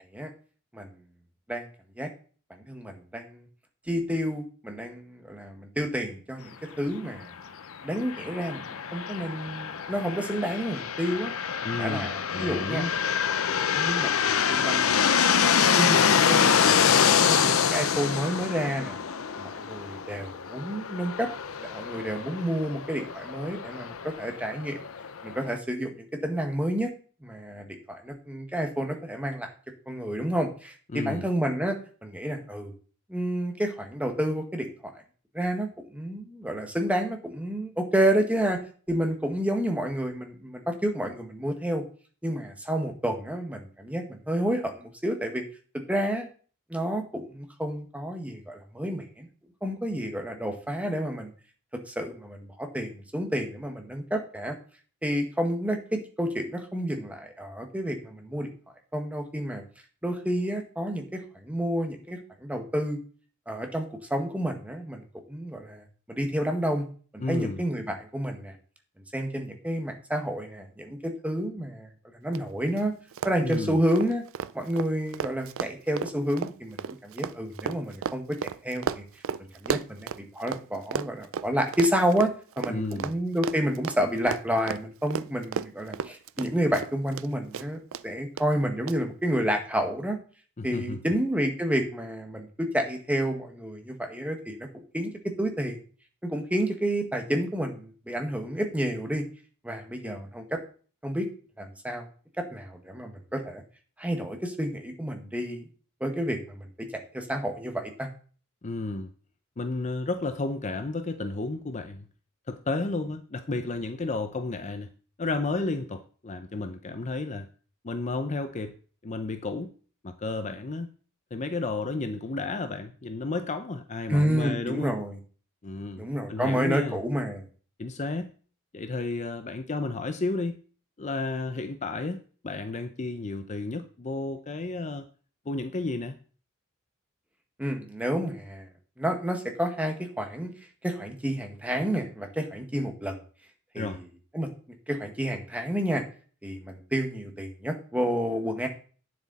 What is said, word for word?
Vậy á, mình đang cảm giác bản thân mình đang chi tiêu, mình đang, gọi là, mình tiêu tiền cho những cái thứ mà đáng lẽ ra mình không có nên nó hông có xứng đáng để mình tiêu á. Đã Ừm, là ví mình dụ nha, hiểu. những vật xung quanh cái iPhone mới mới ra nè, mọi người đều muốn nâng cấp, mọi người đều muốn mua một cái điện thoại mới để mà mình có thể trải nghiệm, mình có thể sử dụng những cái tính năng mới nhất mà điện thoại nó ưm, cái iPhone nó có thể mang lại cho con người, đúng hông? Thì bản Ừm. thân mình á, mình nghĩ rằng, ừ, ừm, cái khoản đầu tư vô cái điện thoại thực ra nó cũng, gọi là, xứng đáng, nó cũng ô kê đó chứ ha. Thì mình cũng giống như mọi người, mình mình bắt chước mọi người mình mua theo. Nhưng mà sau một tuần á, mình cảm giác mình hơi hối hận một xíu, tại vì thực ra á, nó cũng không có gì, gọi là, mới mẻ, cũng không có gì, gọi là, đột phá để mà mình thực sự mà mình bỏ tiền, mình xuống tiền để mà mình nâng cấp cả. Thì không nó cái câu chuyện nó không dừng lại ở cái việc mà mình mua điện thoại không đâu, khi mà đôi khi á, có những cái khoản mua, những cái khoản đầu tư ở trong cuộc sống của mình á, mình cũng, gọi là, mình đi theo đám đông, mình thấy những Ừm. cái người bạn của mình nè, mình xem trên những cái mạng xã hội nè, những cái thứ mà, gọi là, nó nổi, nó nó đang trên xu Ừm. hướng á, mọi người, gọi là, chạy theo cái xu hướng thì mình cũng cảm giác, ừ, nếu mà mình không có chạy theo thì mình cảm giác mình đang bị bỏ bỏ, gọi là, bỏ lại phía sau á. Và mình Ừm. cũng đôi khi mình cũng sợ bị lạc loài, mình không mình, gọi là, những người bạn xung quanh của mình á sẽ coi mình giống như là một cái người lạc hậu đó. Thì chính vì cái việc mà mình cứ chạy theo mọi người như vậy á, thì nó cũng khiến cho cái túi tiền, nó cũng khiến cho cái tài chính của mình bị ảnh hưởng ít nhiều đi. Và bây giờ mình hông cách hông biết làm sao, cái cách nào để mà mình có thể thay đổi cái suy nghĩ của mình đi với cái việc mà mình phải chạy theo xã hội như vậy ta? Ừm, mình, ờ, rất là thông cảm với cái tình huống của bạn. Thực tế luôn á, đặc biệt là những cái đồ công nghệ nè, nó ra mới liên tục làm cho mình cảm thấy là mình mà hông theo kịp thì mình bị cũ. Mà cơ bản á, thì mấy cái đồ đó nhìn cũng đã à bạn, nhìn nó mới cống à, ai mà hông Ừm, mê, đúng đúng hông? rồi. Ừm, Đúng rồi, mình có hiểu mới nói nha. cũ mà. Chính xác. Vậy thì, ờ, bạn cho mình hỏi xíu đi, là hiện tại á, bạn đang chi nhiều tiền nhất vô cái, ơ, vô những cái gì nè? Ừm, nếu mà nó nó sẽ có hai cái khoản, cái khoản chi hàng tháng nè và cái khoản chi một lần. Rồi. Thì nếu mà cái khoản chi hàng tháng đó nha, thì mình tiêu nhiều tiền nhất vô quần áo.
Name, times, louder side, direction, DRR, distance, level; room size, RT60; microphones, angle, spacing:
voice 1, 2.5-3.5 3.9-7.3 7.8-11.3 11.8-12.8 13.6-15.2 15.8-19.0 19.4-21.3 21.6-24.8 25.2-26.9 27.2-29.5 29.9-32.7 33.1-34.7 35.3-38.6 38.9-41.8 42.2-45.4 45.7-46.3 46.7-49.3 49.6-51.3 51.9-54.5 55.0-58.5 58.9-59.6 60.0-63.0 63.5-66.9 67.3-68.5 69.1-72.9 73.2-74.2 74.5-78.2 78.6-79.0 79.6-82.3 82.6-90.2 90.6-95.8 96.2-99.3 99.6-100.6 101.0-101.3 101.6-102.1 102.4-103.6 104.0-105.7 106.0-106.9 107.1-108.1 124.1-125.2 126.0-127.5 137.6-138.7 139.0-140.5 140.8-143.2 143.7-144.0 144.3-144.5 144.9-146.0 146.4-148.7, equal, 5° right, 4 dB, 1.6 m, -30 dB
sound 1, 8.0-25.5, left 7 dB, 70° left, 0.7 m, -26 dB
voice 2, 11.6-12.9 30.9-31.2 67.2-67.6 73.4-73.8 82.7-83.2 90.6-91.0 108.6-109.1 109.6-112.1 112.5-114.9 115.2-117.5 117.8-118.7 119.0-119.7 120.0-120.9 121.3-124.9 125.6-127.0 127.8-128.3 128.7-130.6 131.0-135.1 135.5-136.2 143.8-144.0, left 3 dB, 35° left, 9 dB, 0.6 m, -32 dB
Run, 72.3-72.4 72.7-72.8 73.1-80.6 80.9-87.3 87.5-88.0 88.4-88.5 88.9-89.0, right 7 dB, 65° right, 0.4 m, -33 dB
9.6 x 7.5 x 4.1 m, 0.41 s
head